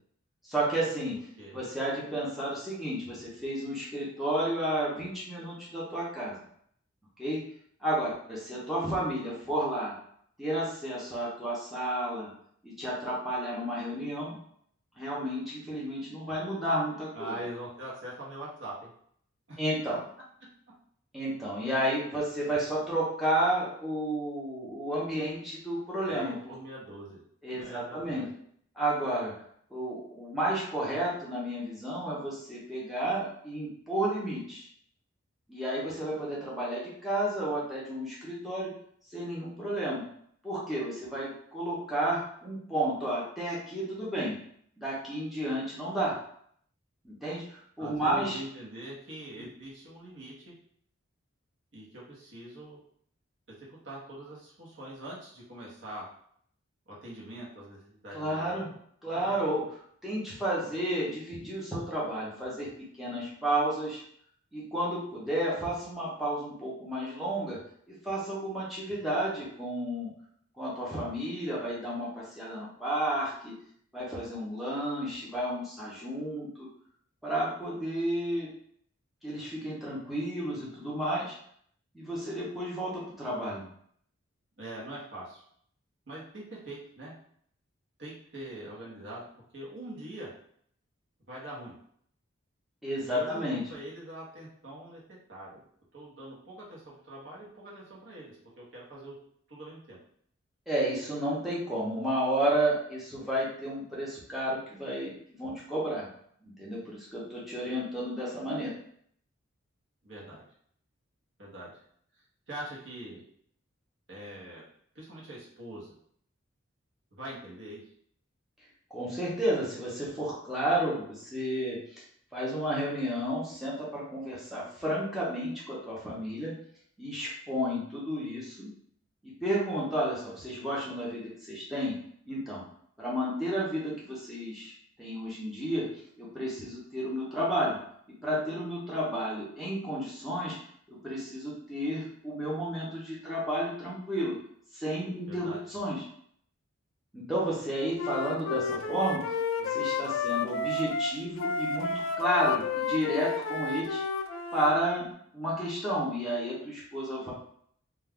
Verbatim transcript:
Só que assim, Ok. você há de pensar o seguinte: você fez um escritório a vinte minutos da tua casa, ok? Agora, se a tua família for lá ter acesso à tua sala e te atrapalhar numa reunião, realmente, infelizmente, não vai mudar muita Ah, coisa. eles vão ter acesso ao meu WhatsApp, hein. Então, então, e aí você vai só trocar o o ambiente do problema, Seis por por meia dúzia. É exatamente. verdade. Agora, o o mais correto, na minha visão, é você pegar e impor limites. E aí você vai poder trabalhar de casa ou até de um escritório sem nenhum problema. Por quê? Você vai colocar um ponto: "Ó, até aqui tudo bem, daqui em diante não dá", entende? Por Fazê-los mais entender que existe um limite e que eu preciso executar todas essas funções antes de começar o atendimento às necessidades deles, né. Claro, claro. Ou tente fazer dividir o seu trabalho, fazer pequenas pausas e, quando puder, faça uma pausa um pouco mais longa e faça alguma atividade com com a tua família, vai dar uma passeada no parque, vai fazer um lanche, vai almoçar junto, para poder que eles fiquem tranquilos e tudo mais, e você depois volta para o trabalho. É, não é fácil, mas tem que ser feito, né. Tem que ser organizado, porque um dia vai dar ruim. E eu não dou Exatamente. para eles a atenção necessária. Eu estou dando pouca atenção para o trabalho e pouca atenção para eles, porque eu quero fazer o tudo ao mesmo tempo. É, isso não tem como. Uma hora isso vai ter um preço caro que vai que vão te cobrar, entendeu? Por isso que eu estou te orientando dessa maneira. Verdade, verdade. Você acha que, eh, principalmente a esposa, vai entender isso? Com certeza, se você for claro, você faz uma reunião, senta para conversar francamente com a tua família, expõe tudo isso e pergunta: "Olha só, vocês gostam da vida que vocês têm? Então, para manter a vida que vocês têm hoje em dia, eu preciso ter o meu trabalho. E para ter o meu trabalho em condições, eu preciso ter o meu momento de trabalho tranquilo, sem Verdade. interrupções". Então você aí falando dessa forma, você está sendo objetivo e muito claro e direto com eles para uma questão, e aí a tua esposa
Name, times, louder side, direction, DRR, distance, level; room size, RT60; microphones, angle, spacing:
voice 1, 0.4-1.1 1.5-6.3 7.2-7.4 7.8-9.9 10.4-12.3 12.6-14.4 15.0-17.3 19.6-20.0 21.1-26.3 27.4-28.3 28.8-29.3 29.7-34.7 35.5-38.7 39.1-40.0 40.4-44.3 44.8-46.2 47.0-48.4 58.1-58.7 59.0-59.6 60.0-62.7 63.0-64.0 64.5-67.6 68.0-70.1 70.6-73.5 73.9-76.7 77.2-78.5 79.2-81.3 81.9-83.6 92.8-93.6 100.7-106.1 106.4-108.7 118.9-122.0 122.3-126.5 127.0-128.7 129.2-131.9 132.3-132.6 133.0-135.9 136.2-137.8 138.2-140.6 140.9-144.4 144.7-146.0 147.1-154.0 154.5-157.3, right 1 dB, ahead, -8 dB, 0.6 m, -32 dB
voice 2, 17.1-18.9 19.5-19.6 26.1-27.2 27.5-28.3 47.8-50.5 51.7-52.8 53.5-56.1 56.9-58.5 59.1-59.4 84.6-85.4 86.1-87.1 88.0-89.3 89.5-90.3 91.3-91.8 93.1-95.6 95.9-99.1 99.5-100.0 110.0-110.5 111.4-111.8 112.5-113.2 114.1-114.6 114.9-115.9 117.1-117.8 145.3-145.6, right 1 dB, 60° right, -5 dB, 1.0 m, -43 dB
Wind instrument woodwind instrument, 148.0-154.8, left 4 dB, 75° left, 0.3 m, -31 dB
2.3 x 2.3 x 3.4 m, 0.63 s
head